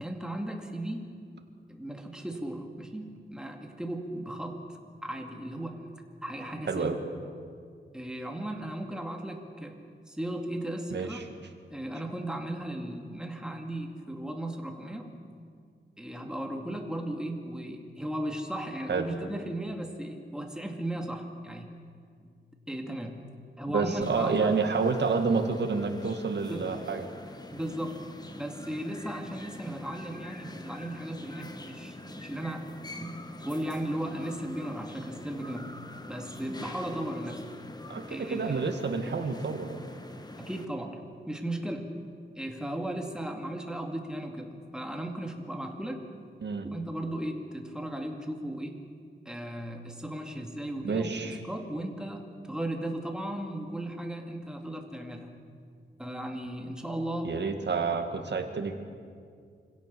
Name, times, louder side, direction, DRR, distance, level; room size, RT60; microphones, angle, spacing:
voice 1, 0.0-1.1 1.7-4.6 5.0-5.9 6.2-6.9 7.9-11.2 11.7-15.1 16.0-21.7 22.2-22.3 22.7-23.2 23.6-24.6 26.5-26.7 27.5-28.0 28.3-33.2 33.4-35.7 36.1-37.5 38.1-38.6 40.4-41.9 42.4-46.0 46.6-48.8 49.3-51.1 51.5-55.3 56.0-57.4, right 1 dB, 5° right, 3 dB, 2.5 m, -36 dB
voice 2, 6.7-7.0 10.9-11.2 18.9-19.1 23.7-27.1 37.9-39.8 46.4-46.7 50.8-51.4 57.2-58.7, right 4 dB, 60° right, 5 dB, 2.1 m, -29 dB
sound 1, 24.0-40.6, left 1 dB, 20° left, 1.5 m, -45 dB
26.0 x 16.5 x 7.0 m, 2.2 s
wide cardioid pair, 100°, 20 cm